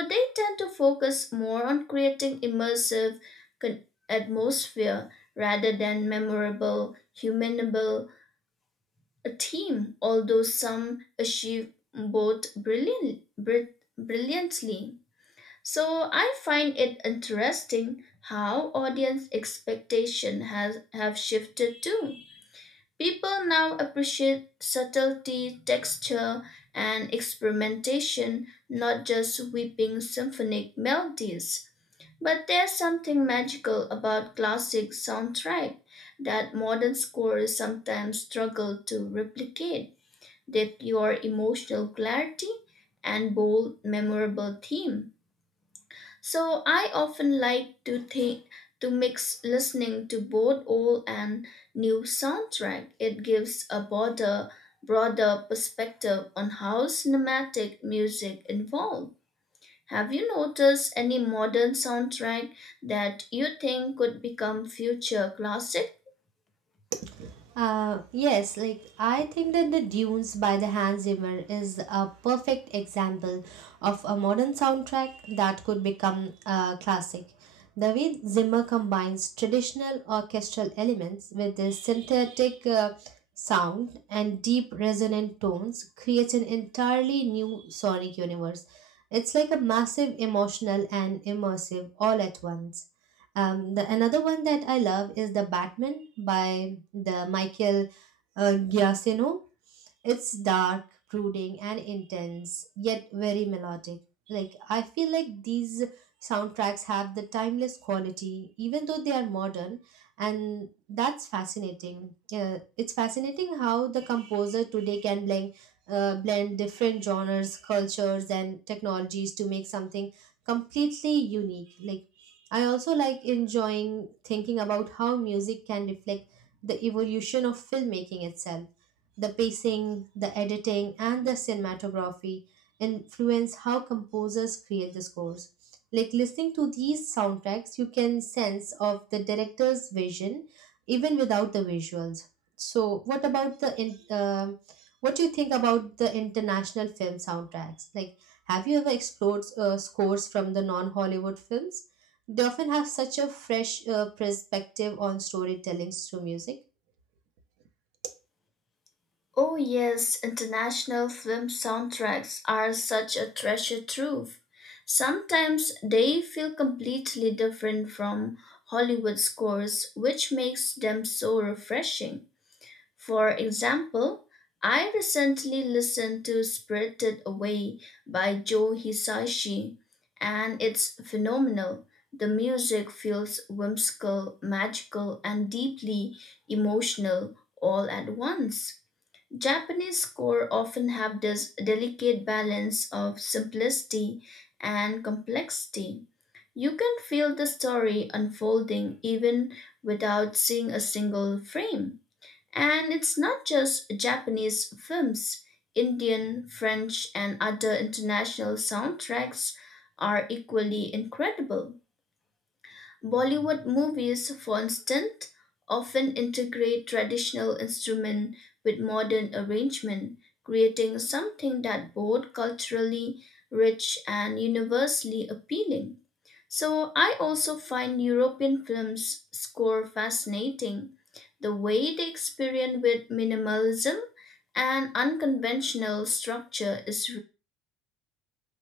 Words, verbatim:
They tend to focus more on creating immersive con- atmosphere rather than memorable, humanable a theme, although some achieve both brilliant, bri- brilliantly. So I find it interesting how audience expectation has have shifted too. People now appreciate subtlety, texture, and experimentation, not just sweeping symphonic melodies. But there's something magical about classic soundtrack that modern scores sometimes struggle to replicate. Their pure emotional clarity and bold, memorable theme. So I often like to think to mix listening to both old and new soundtrack. It gives a broader, broader perspective on how cinematic music evolved. Have you noticed any modern soundtrack that you think could become future classic? Uh, yes, like I think that the Dunes by the Hans Zimmer is a perfect example of a modern soundtrack that could become a classic. The way Zimmer combines traditional orchestral elements with this synthetic uh, sound and deep resonant tones creates an entirely new sonic universe. It's like a massive emotional and immersive all at once. Um, the another one that I love is the Batman by the Michael uh, Giacchino. It's dark, brooding, and intense, yet very melodic. Like I feel like these soundtracks have the timeless quality, even though they are modern, and that's fascinating. Uh, it's fascinating how the composer today can blend uh, blend different genres, cultures, and technologies to make something completely unique. Like I also like enjoying thinking about how music can reflect the evolution of filmmaking itself. The pacing, the editing, and the cinematography influence how composers create the scores. Like listening to these soundtracks, you can sense of the director's vision even without the visuals. So, what about the in, um what do you think about the international film soundtracks? Like, have you ever explored uh, scores from the non-Hollywood films? They often have such a fresh uh, perspective on storytelling through music. Oh, yes, international film soundtracks are such a treasure trove. Sometimes they feel completely different from Hollywood scores, which makes them so refreshing. For example, I recently listened to Spirited Away by Joe Hisaishi, and it's phenomenal. The music feels whimsical, magical, and deeply emotional all at once. Japanese score often have this delicate balance of simplicity and complexity. You can feel the story unfolding even without seeing a single frame. And it's not just Japanese films. Indian, French, and other international soundtracks are equally incredible. Bollywood movies, for instance, often integrate traditional instrument with modern arrangement, creating something that both culturally rich and universally appealing. So I also find European films score fascinating. The way they experiment with minimalism and unconventional structure is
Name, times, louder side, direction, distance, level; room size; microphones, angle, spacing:
voice 1, 0.0-3.8 4.1-8.1 9.2-11.7 11.9-13.7 14.0-14.9 15.4-22.7 23.0-31.6 32.0-39.9 40.2-42.6 43.0-45.1 45.9-59.1 59.9-65.9 159.4-164.3 164.6-172.2 172.6-174.2 174.6-179.8 180.2-181.8 182.1-187.3 187.6-188.7 189.3-196.0 196.6-202.0 202.2-205.4 205.8-211.7 212.6-215.1 215.7-220.2 220.5-225.9 226.5-237.2, left 3 dB, 20° left, 0.4 m, -28 dB
voice 2, 67.0-77.2 77.5-83.1 83.4-88.6 89.1-92.7 93.3-97.8 98.4-99.4 100.0-100.8 101.1-104.0 104.3-105.9 106.2-109.8 110.2-112.6 113.0-115.5 115.9-120.1 120.5-122.0 122.5-126.2 126.6-128.6 129.2-132.4 132.8-135.5 135.9-140.4 140.9-142.2 142.6-144.5 145.0-148.1 148.5-151.7 152.3-156.5, right 8 dB, 75° right, 0.6 m, -28 dB
3.2 x 2.1 x 3.1 m
cardioid pair, 170°, 0 cm